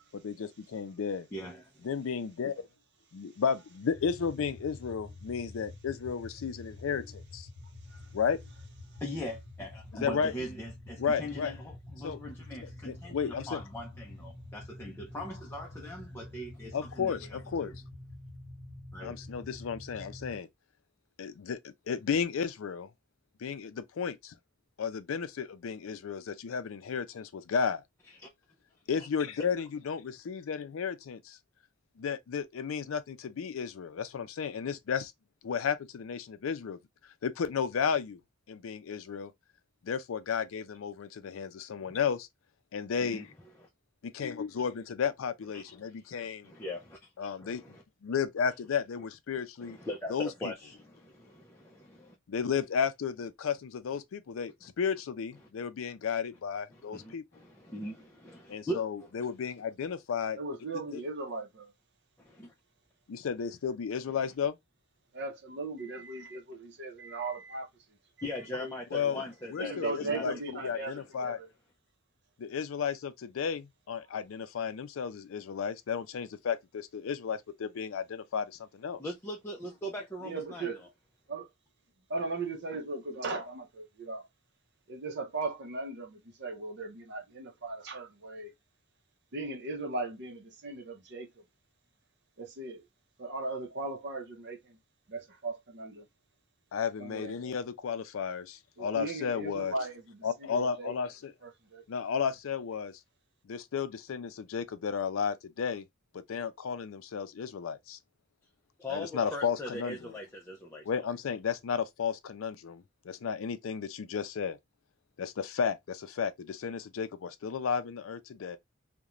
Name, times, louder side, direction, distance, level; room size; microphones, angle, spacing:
voice 1, 0.1-1.3 1.8-2.7 3.1-7.5 8.1-8.4 9.9-10.3 11.0-11.5 12.0-12.2 12.6-13.6 16.7-17.7 19.0-20.5 21.2-21.6 21.9-22.9 23.4-24.3 24.8-27.8 28.9-31.4 32.0-35.1 35.4-36.8 37.2-38.2 38.5-39.3 39.8-42.3 42.7-43.3 44.0-46.5 47.2-47.8 48.0-49.8 50.1-50.5 52.3-57.2 58.5-60.4 60.9-61.0 63.1-64.6 68.9-69.2 69.5-70.3 70.6-71.4 72.4-79.0 96.7-99.7 100.2-101.3 101.9-103.0 103.5-105.8 106.1-108.0 108.9-110.1 110.8-114.6 115.2-118.6, left 6 dB, 75° left, 0.4 m, -33 dB
voice 2, 1.3-1.6 9.0-17.3 17.6-17.7 18.9-19.2 28.2-28.3 41.7-42.0 43.0-43.2 43.6-43.7 45.5-45.6 46.4-47.8 49.6-52.2 56.7-59.1 62.2-62.5 68.2-70.2 70.6-70.9 79.0-80.7 108.8-110.8, left 1 dB, 10° left, 0.4 m, -40 dB
sound 1, 3.9-20.4, left 1 dB, 35° right, 1.0 m, -47 dB
voice 3, 60.4-61.7 65.1-67.7 68.2-68.7 69.6-71.5 80.2-80.8 81.3-81.5 82.1-84.3 84.9-88.5 89.3-91.4 92.4-92.8 93.2-94.8 95.1-96.1 97.0-97.6 98.8-100.9 101.4-101.8, right 3 dB, 55° right, 0.6 m, -38 dB
2.4 x 2.1 x 2.9 m
head